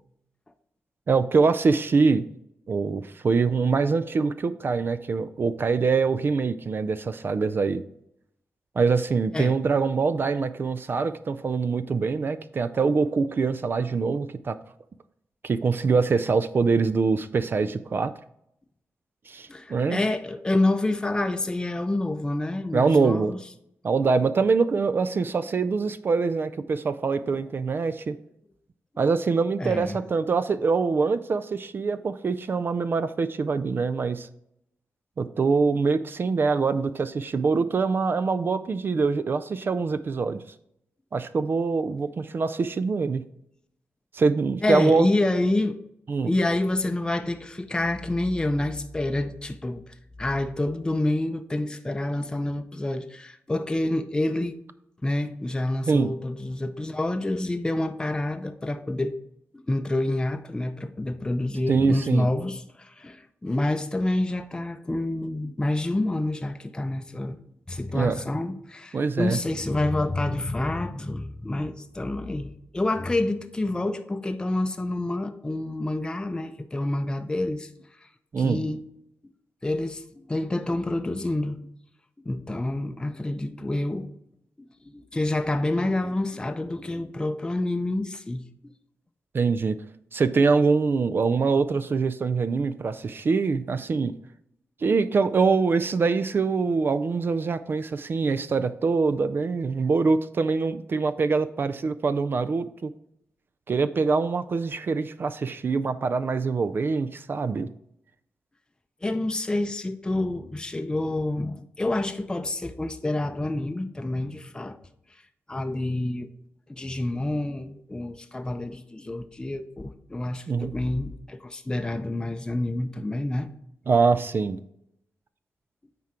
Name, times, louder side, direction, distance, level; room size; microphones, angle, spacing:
voice 1, 1.1-2.2 2.7-7.8 8.8-14.6 15.4-18.1 19.3-20.0 22.7-23.3 23.8-28.2 29.0-34.3 35.2-40.4 41.1-43.2 44.1-45.1 46.1-46.3 55.9-56.1 61.7-62.3 67.9-68.2 68.9-69.4 78.3-78.6 89.3-89.8 90.1-94.1 94.8-102.9 103.7-107.7 120.5-120.7 123.9-124.6, right 4 dB, 50° right, 0.4 m, -24 dB
voice 2, 19.5-23.4 29.6-30.0 44.6-45.8 46.2-54.6 55.0-59.1 59.5-67.4 67.7-77.7 78.0-78.1 78.4-78.8 79.6-81.6 82.2-84.1 84.8-88.7 109.0-114.8 115.5-116.3 116.7-123.5, left 2 dB, 15° left, 0.5 m, -28 dB
9.2 x 3.8 x 4.3 m
cardioid pair, 80°, 5 cm